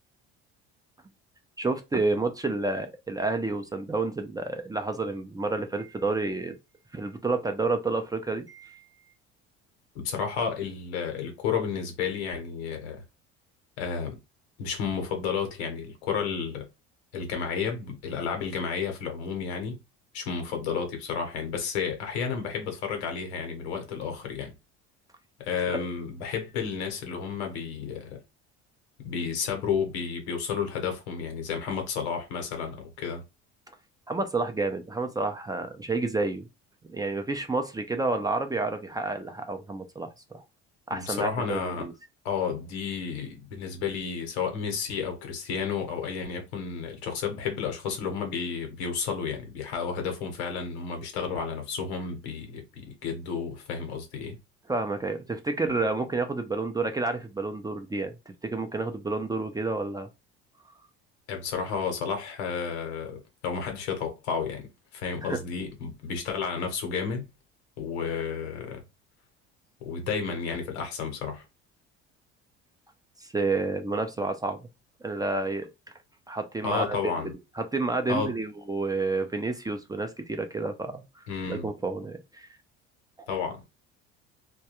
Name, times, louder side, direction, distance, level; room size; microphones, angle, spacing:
voice 1, 1.6-6.5 6.9-8.8 25.7-25.8 34.1-36.5 36.8-40.4 40.9-41.9 54.7-58.1 58.4-60.1 65.2-65.4 73.2-74.6 75.0-75.7 76.3-77.0 77.6-82.5, right 3 dB, 10° right, 0.4 m, -30 dB
voice 2, 9.9-13.0 13.8-14.2 14.6-16.6 17.1-19.8 20.1-24.5 25.4-28.2 29.0-33.2 40.9-41.9 42.2-54.4 61.3-64.6 64.9-67.2 67.8-68.8 69.8-71.4 76.6-77.3 78.1-78.3 81.3-81.7 83.3-83.6, left 6 dB, 90° left, 0.9 m, -31 dB
2.3 x 2.2 x 2.9 m
supercardioid pair, 80°, 32 cm